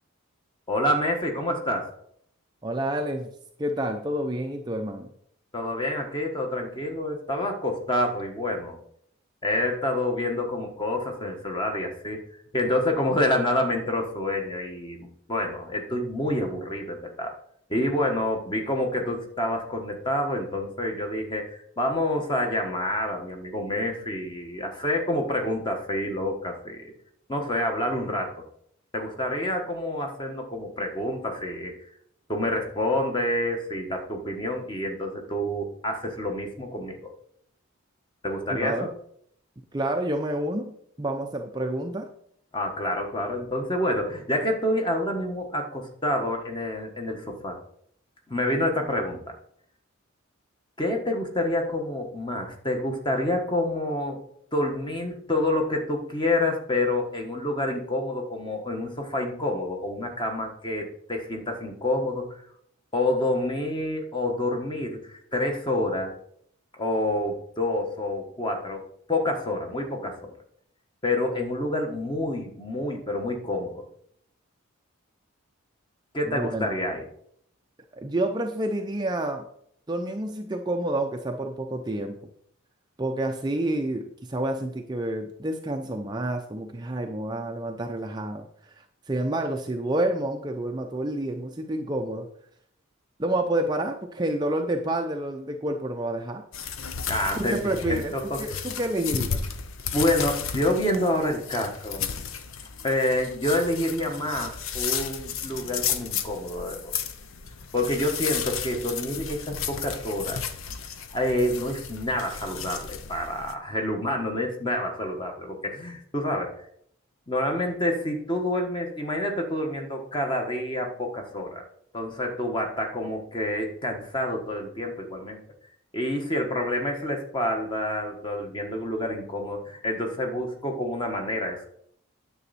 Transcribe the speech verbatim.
Hola Mefi, ¿cómo estás? Hola Alex, ¿qué tal? ¿Todo bien? ¿Y tu hermano? ¿Todo bien aquí? ¿Todo tranquilo? Estaba acostado y bueno, he estado viendo como cosas en el celular y así. Y entonces como de la nada me entró sueño y bueno, estoy muy aburrido en verdad. Y bueno, vi como que tú estabas conectado, entonces yo dije, vamos a llamar a mi amigo Mefi y hacer como preguntas así locas y no sé, hablar un rato. ¿Te gustaría como hacernos como preguntas y tú me respondes y das tu opinión y entonces tú haces lo mismo conmigo? ¿Te gustaría eso? Claro, claro, yo me uno. Vamos a hacer preguntas. Ah, claro, claro. Entonces, bueno, ya que estoy ahora mismo acostado en el, en el sofá, me vino esta pregunta. ¿Qué te gustaría como más? ¿Te gustaría como dormir todo lo que tú quieras, pero en un lugar incómodo, como en un sofá incómodo o una cama que te sientas incómodo? ¿O dormir, o dormir tres horas, o dos, o cuatro, pocas horas, muy pocas horas, pero en un lugar muy, muy, pero muy cómodo? ¿Qué te Bueno, gustaría ahí? yo preferiría dormir en un sitio cómodo, aunque sea por poco tiempo, porque así quizá voy a sentir que descanso más, como que, ay, me voy a levantar relajado. Sin embargo, si duermo, aunque duerma todo el día en un sitio incómodo, no me voy a poder parar porque el dolor de espalda, el dolor de cuerpo no me va a dejar. Ah, ¿Tú te qué prefieres? ¿Tú qué, entiendo. tú qué elegirías? Bueno, yo viendo ahora el caso, eh, yo elegiría más un lugar como incómodo de dormir. Porque yo siento que dormir esas pocas horas eh, no es nada saludable para el humano, no es nada saludable. Porque tú sabes, normalmente si tú duermes, imagínate tú durmiendo cada día pocas horas, entonces tú vas a estar como que cansado todo el tiempo igualmente. Y si el problema es la espalda, durmiendo en un lugar incómodo, entonces busco como una manera.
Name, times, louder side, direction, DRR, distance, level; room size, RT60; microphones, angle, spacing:
voice 1, 0.7-1.9 5.5-8.8 9.4-12.2 12.5-17.3 17.7-26.9 27.3-28.4 28.9-31.7 32.3-37.1 38.2-38.9 42.5-47.6 48.3-49.2 50.8-54.2 54.5-62.3 62.9-66.1 66.8-68.8 69.1-70.3 71.0-73.8 76.1-77.0 97.1-98.4 99.9-102.0 102.8-106.9 107.7-110.4 111.1-116.6 117.3-121.6 121.9-125.4 125.9-131.7, left 1 dB, 20° left, 3 dB, 1.3 m, -28 dB
voice 2, 2.6-3.3 3.6-5.1 38.6-38.9 39.7-42.1 76.3-76.7 77.9-79.5 79.9-82.2 83.0-92.3 93.2-96.4 97.4-99.4, right 1 dB, 20° right, 3 dB, 0.5 m, -29 dB
tree palm leaves rustling softly, 96.5-113.5, left 7 dB, 65° left, 0.7 m, -33 dB
9.8 x 7.0 x 4.2 m, 0.68 s
head